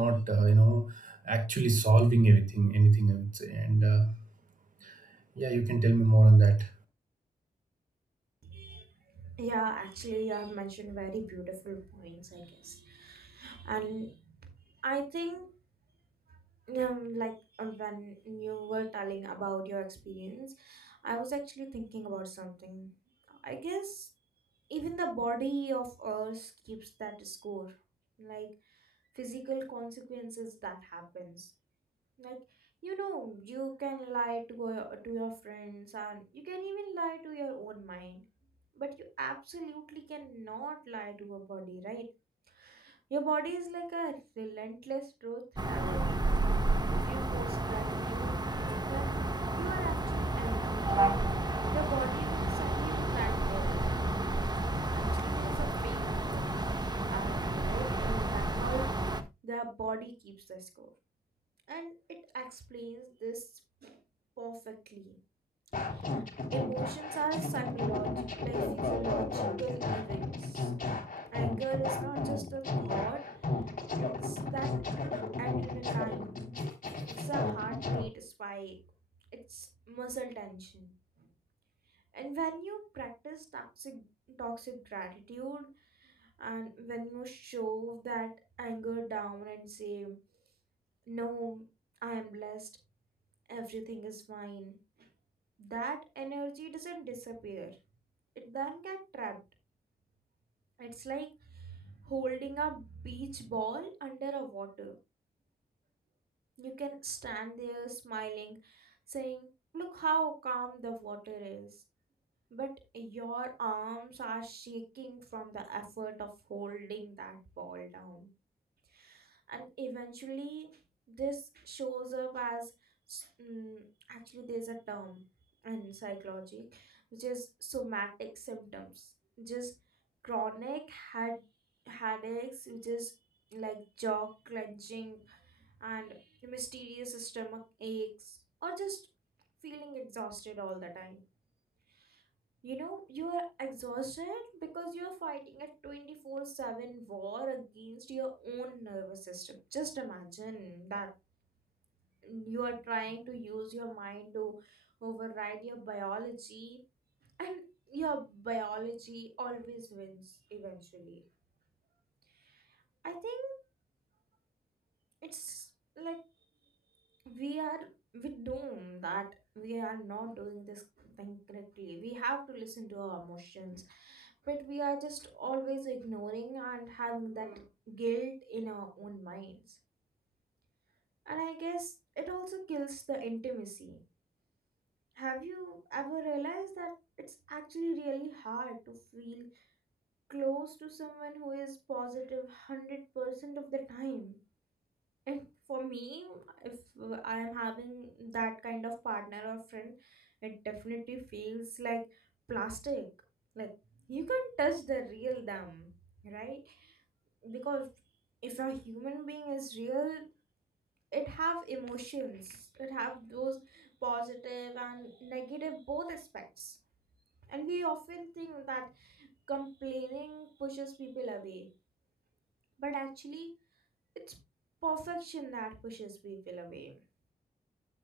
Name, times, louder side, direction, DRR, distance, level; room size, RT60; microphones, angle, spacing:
voice 1, 0.0-4.1 4.8-5.1 5.4-6.7, right 3 dB, 55° right, 8 dB, 1.6 m, -24 dB
voice 2, 8.4-8.9 9.2-14.3 14.8-15.5 16.3-16.4 16.7-22.9 23.3-24.1 24.7-27.7 28.2-28.5 29.1-31.5 32.2-32.4 32.8-38.2 38.8-38.9 39.2-42.1 42.5-45.4 45.7-46.1 47.0-48.4 48.9-51.1 51.7-53.8 54.9-56.4 56.8-58.8 59.4-60.9 61.7-61.9 62.3-63.5 63.8-64.0 64.4-65.2 65.8-66.2 66.5-70.7 71.3-73.6 74.0-74.7 75.4-76.4 77.1-78.8 79.5-80.9 81.2-81.3 82.1-84.0 84.4-85.7 86.0-88.3 88.6-90.2 91.1-91.6 92.0-92.7 93.5-95.1 95.6-97.7 98.4-99.4 100.8-101.3 101.5-104.9 106.6-109.5 109.7-111.7 112.5-112.7 112.9-118.3 118.9-120.8 121.2-122.7 123.1-125.2 125.6-129.1 129.4-129.7 130.2-131.4 131.9-133.1 133.5-135.4 135.8-139.0 139.6-141.2 142.6-144.4 144.7-151.1 152.2-156.8 157.4-157.6 157.9-161.2 162.5-162.6 163.0-163.5 165.2-165.7 166.0-166.2 167.3-167.9 168.1-169.3 169.6-179.6 181.3-184.0 185.2-186.9 187.5-189.6 190.3-194.4 195.3-195.4 195.7-202.0 202.5-203.1 203.6-203.7 204.1-205.9 206.2-207.0 207.4-207.9 208.4-210.3 211.1-216.8 217.5-221.7 222.8-223.5 224.8-226.9, right 5 dB, 85° right, 7 dB, 2.3 m, -39 dB
sound 1, 45.6-59.2, right 2 dB, 25° right, 1.5 m, -31 dB
sound 2, 65.7-78.0, left 3 dB, 60° left, 3.1 m, -34 dB
11.5 x 9.6 x 2.2 m, 0.23 s
cardioid pair, 50°, 16 cm